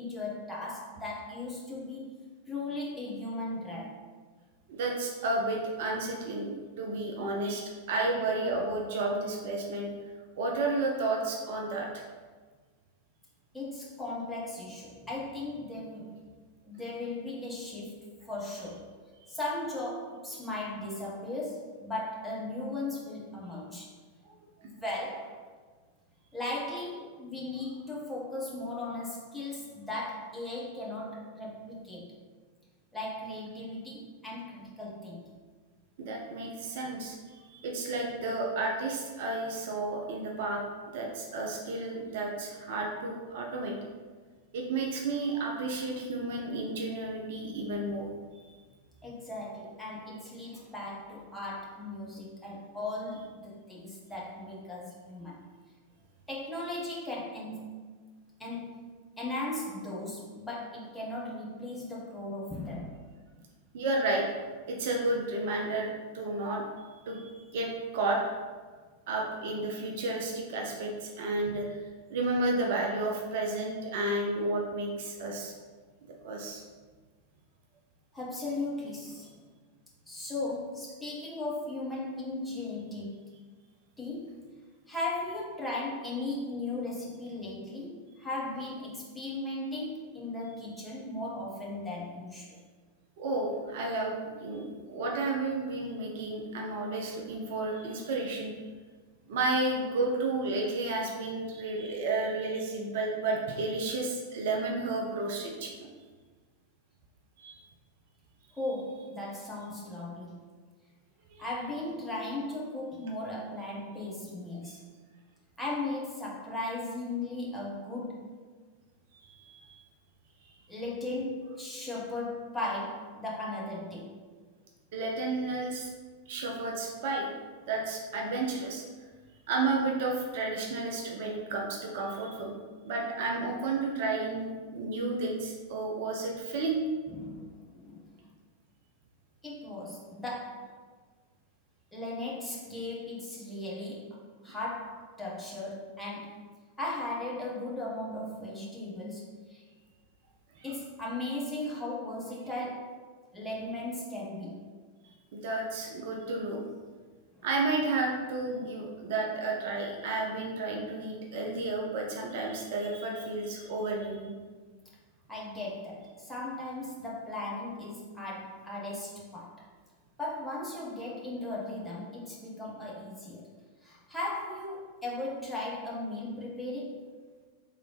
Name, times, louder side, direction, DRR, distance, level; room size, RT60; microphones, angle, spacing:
voice 1, 0.0-2.2 2.5-4.0 13.5-16.3 16.7-18.9 19.3-23.9 24.6-25.4 26.3-32.2 32.9-35.3 47.4-47.5 49.0-55.4 56.3-57.7 58.4-58.9 59.2-63.0 63.3-63.4 78.1-79.4 80.0-83.3 84.0-84.5 84.9-92.6 108.5-110.4 111.4-114.9 115.6-118.3 120.7-124.2 137.1-138.3 139.4-140.8 141.9-146.5 146.8-149.6 150.6-153.0 153.3-154.7 157.3-157.4 165.3-169.7 170.2-173.5 173.8-177.1, left 2 dB, 5° left, -5 dB, 1.1 m, -37 dB
voice 2, 4.7-9.9 10.3-12.0 24.6-24.7 36.0-37.2 37.5-40.6 40.9-43.7 44.5-48.1 48.3-48.5 63.7-64.3 64.7-68.2 69.1-71.8 72.1-75.5 76.2-76.6 93.2-98.5 99.3-105.9 107.4-107.6 111.3-111.4 119.2-119.8 120.4-120.5 124.9-125.9 126.3-127.3 127.7-128.8 129.5-132.5 132.8-136.8 150.6-150.7 155.3-156.6 157.4-164.3, right 2 dB, 55° right, 0 dB, 0.6 m, -32 dB
3.3 x 3.1 x 3.9 m, 1.5 s
figure-of-eight pair, 90°, 0 cm